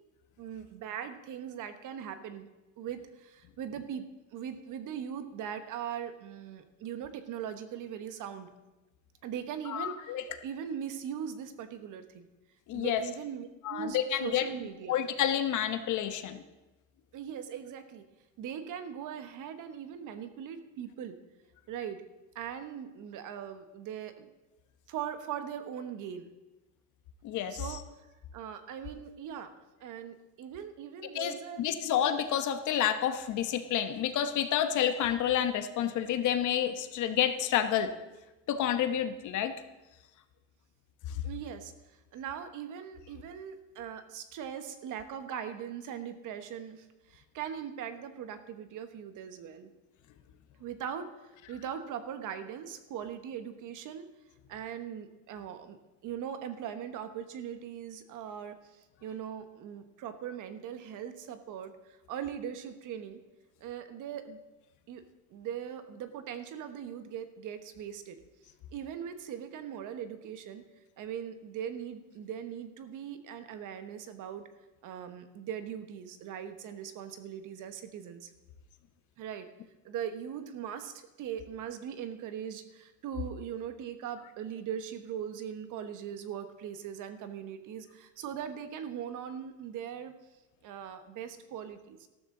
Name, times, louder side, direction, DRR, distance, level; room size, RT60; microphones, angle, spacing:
voice 1, 0.4-2.5 2.8-4.0 4.3-8.5 9.2-10.0 10.4-12.3 12.7-15.0 17.1-18.1 18.4-21.2 21.7-22.0 22.3-24.3 24.9-26.3 27.4-27.8 28.3-29.5 29.8-31.6 41.2-49.7 50.6-54.1 54.5-55.8 56.0-63.2 63.6-64.4 64.9-65.0 65.3-68.2 68.7-70.6 71.0-74.4 74.8-78.3 79.2-79.5 79.8-90.1 90.6-92.0, right 8 dB, 50° right, 10 dB, 1.2 m, -40 dB
voice 2, 9.6-10.2 12.7-13.0 13.6-14.4 14.9-16.4 27.2-27.6 31.1-37.9 38.5-39.5, left 10 dB, 45° left, 9 dB, 1.0 m, -29 dB
13.5 x 12.5 x 3.8 m, 1.0 s
cardioid pair, 140°, 40 cm